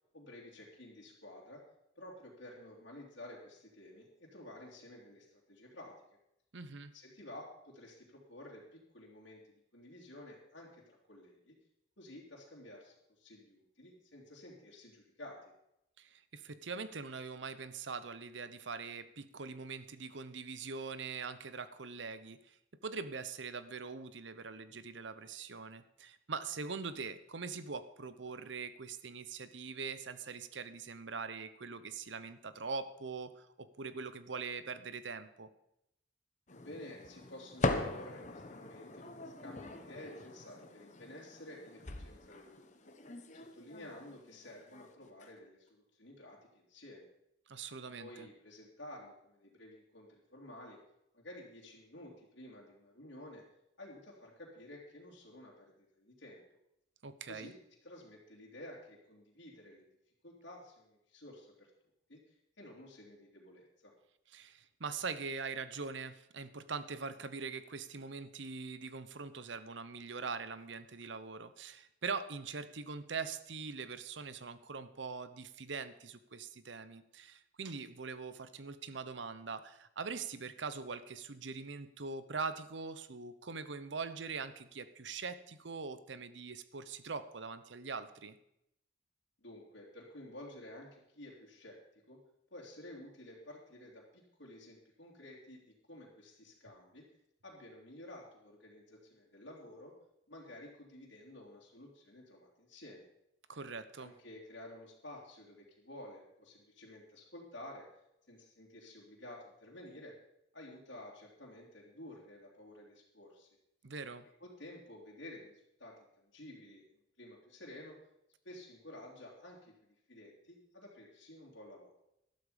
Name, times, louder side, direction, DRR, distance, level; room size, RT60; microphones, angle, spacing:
voice 1, 0.1-1.6 1.9-5.9 6.9-11.5 12.0-15.5 36.5-42.9 43.3-47.1 48.0-50.8 51.1-53.4 53.8-56.4 57.3-57.6 57.8-59.9 60.2-61.7 62.1-63.9 89.4-91.8 92.1-92.2 92.5-97.0 97.4-99.9 100.3-103.1 104.0-107.9 108.3-110.1 110.5-113.5 114.4-116.8 117.2-118.0 118.4-122.0, left 1 dB, 75° left, -4 dB, 3.1 m, -52 dB
voice 2, 6.5-6.9 16.0-22.6 22.8-35.5 47.5-48.3 57.0-57.5 64.3-88.4 103.5-104.1 113.8-114.3, right 4 dB, 75° right, 13 dB, 0.9 m, -42 dB
sound 1, 36.5-45.4, left 2 dB, 40° left, 1.2 m, -41 dB
12.0 x 12.0 x 5.2 m, 0.81 s
head